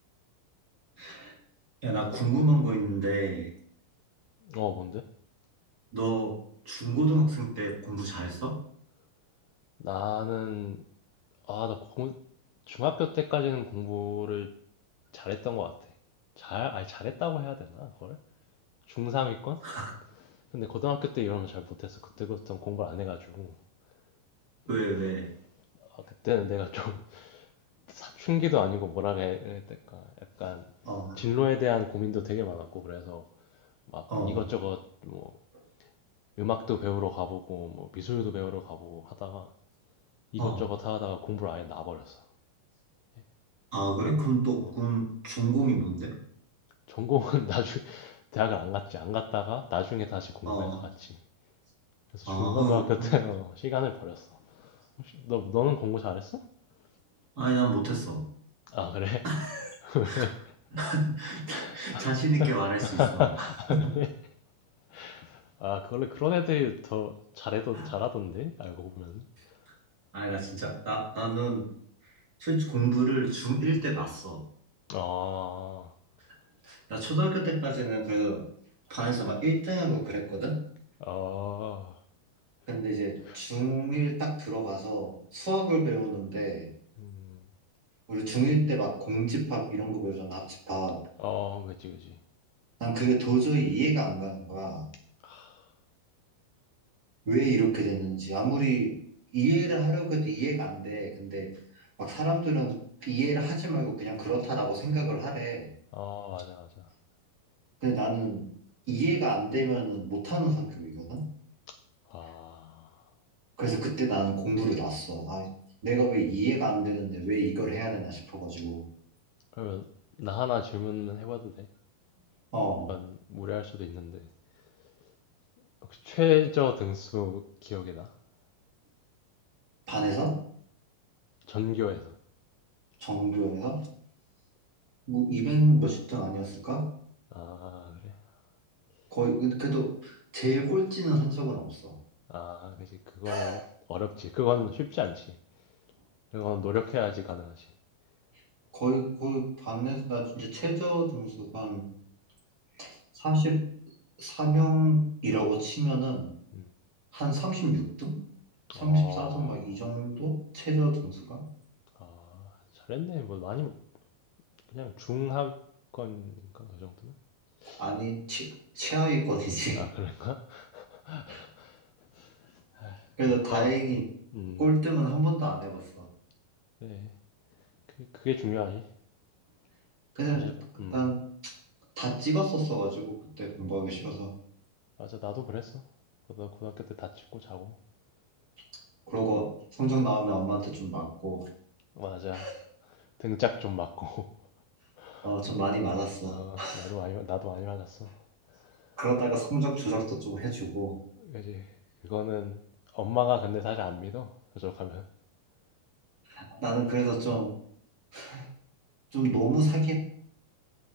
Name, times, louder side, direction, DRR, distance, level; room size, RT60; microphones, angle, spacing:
voice 1, 1.0-1.3 1.8-3.5 5.9-6.3 6.7-8.6 19.6-19.9 24.7-25.3 30.9-31.2 34.1-34.4 40.4-40.6 43.7-46.1 50.5-50.8 52.3-53.1 57.4-58.2 59.2-59.8 60.0-60.2 60.7-63.8 67.7-67.9 70.1-71.7 72.4-74.4 76.6-78.4 78.9-80.6 82.7-86.7 88.1-91.0 92.8-94.8 97.3-98.9 99.3-101.5 101.8-105.7 107.8-108.5 108.9-111.2 113.6-115.5 115.8-118.8 122.5-122.9 129.9-130.4 133.0-133.8 135.1-136.8 139.1-141.9 143.2-143.6 148.7-151.9 152.8-153.6 154.2-156.3 157.1-158.2 158.7-161.5 167.8-168.5 168.7-169.8 171.3-171.4 173.2-174.0 174.6-176.0 180.2-180.5 180.9-181.5 182.0-184.3 189.1-191.4 192.3-192.6 195.2-196.9 199.0-201.0 206.3-207.5 208.1-208.5 209.1-209.9, right 2 dB, 30° right, -4 dB, 2.2 m, -29 dB
voice 2, 4.5-5.0 9.8-10.8 11.5-12.2 12.7-14.5 15.1-15.7 16.4-18.2 18.9-19.6 20.5-23.6 25.8-27.5 27.9-30.6 31.2-33.2 33.9-35.3 36.4-39.5 40.3-42.3 43.9-44.1 46.9-51.1 52.1-56.4 58.7-59.2 59.8-60.3 61.5-62.1 62.4-64.1 64.9-69.3 74.9-75.9 81.0-82.0 83.3-83.4 87.0-87.4 91.2-92.2 95.2-95.7 105.9-106.9 112.1-112.9 119.6-119.9 120.2-121.7 122.9-124.3 125.9-128.1 131.5-132.2 137.3-138.2 142.3-142.9 143.2-143.6 143.9-145.4 146.3-147.7 156.6-156.7 158.7-159.6 162.0-163.7 164.7-165.6 165.9-167.1 167.6-167.8 169.8-171.8 172.2-172.3 172.7-173.1 173.5-174.0 174.3-174.6 176.8-177.1 178.1-178.9 180.3-180.5 180.8-181.0 185.0-185.8 186.4-187.8 192.0-192.5 193.2-194.3 195.0-195.4 196.2-198.1 201.2-201.8 202.0-202.6 202.9-205.0, left 11 dB, 90° left, 8 dB, 1.7 m, -32 dB
15.0 x 5.2 x 3.5 m, 0.62 s
omnidirectional pair, 4.0 m